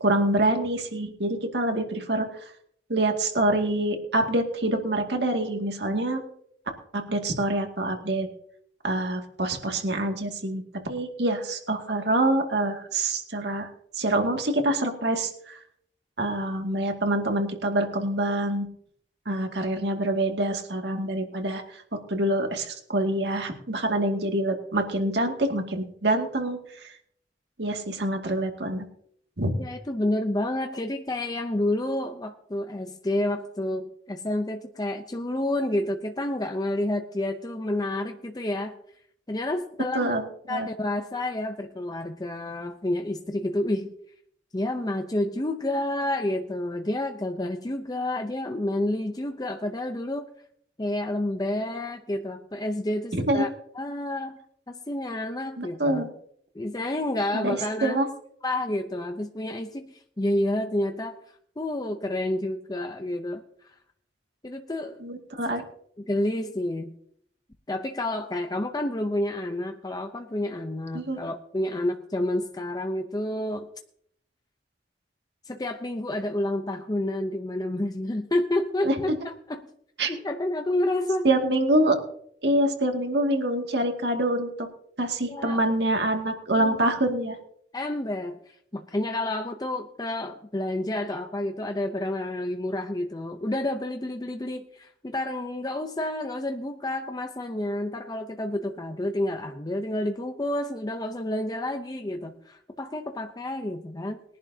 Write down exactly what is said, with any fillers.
kurang berani sih. Jadi kita lebih prefer lihat story update hidup mereka dari misalnya update story atau update uh, post-postnya aja sih. Tapi yes, overall uh, secara secara umum sih kita surprise uh, melihat teman-teman kita berkembang, uh, karirnya berbeda sekarang daripada waktu dulu S kuliah. Bahkan ada yang jadi le- makin cantik, makin ganteng. Iya sih, sangat relate banget. Ya itu bener banget. Jadi kayak yang dulu waktu S D, waktu S M P tuh kayak culun gitu. Kita nggak ngelihat dia tuh menarik gitu ya. Ternyata setelah Betul. kita dewasa ya, berkeluarga, punya istri gitu, wih dia maco juga gitu. Dia gagah juga, dia manly juga. Padahal dulu kayak lembek gitu. Waktu S D itu suka, ah pasti nih anak gitu. Betul. Misalnya nggak Ada bakalan istilah lah gitu. Habis punya istri, ya ya ternyata uh keren juga gitu. Itu tuh betul. geli sih. Tapi kalau kayak kamu kan belum punya anak, kalau aku kan punya anak. Mhm. Kalau punya anak zaman sekarang itu setiap minggu ada ulang tahunan di mana-mana. Kadang aku ngerasa Setiap minggu, iya setiap minggu bingung cari kado untuk kasih ya, temannya anak ulang tahun ya. ember. Makanya kalau aku tuh ke belanja atau apa gitu ada barang-barang lagi murah gitu. Udah ada beli beli beli beli. Ntar nggak usah nggak usah dibuka kemasannya. Ntar kalau kita butuh kado tinggal ambil, tinggal dibungkus. Udah nggak usah belanja lagi gitu. Kepake kepake gitu kan.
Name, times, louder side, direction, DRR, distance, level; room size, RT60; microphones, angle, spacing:
voice 1, 0.0-2.4 2.9-6.2 6.9-8.3 8.8-13.7 13.9-15.6 16.2-18.7 19.3-26.9 27.6-28.8 29.4-29.5 39.9-40.7 53.1-53.5 55.6-56.1 57.3-57.6 57.8-58.1 65.0-65.6 70.9-71.3 78.8-78.9 80.0-80.1 81.2-82.0 82.4-84.7 85.0-87.4, right 1 dB, 70° right, 3 dB, 2.2 m, -26 dB
voice 2, 29.5-38.8 39.3-40.1 40.5-43.9 44.5-50.2 50.8-53.5 53.7-54.4 54.7-56.0 56.5-58.0 58.4-63.8 64.4-65.0 66.0-66.9 67.7-73.7 75.4-79.7 80.1-81.3 85.3-85.6 86.5-86.8 87.7-104.2, left 1 dB, 20° left, 5 dB, 0.7 m, -29 dB
21.5 x 11.0 x 2.8 m, 0.67 s
head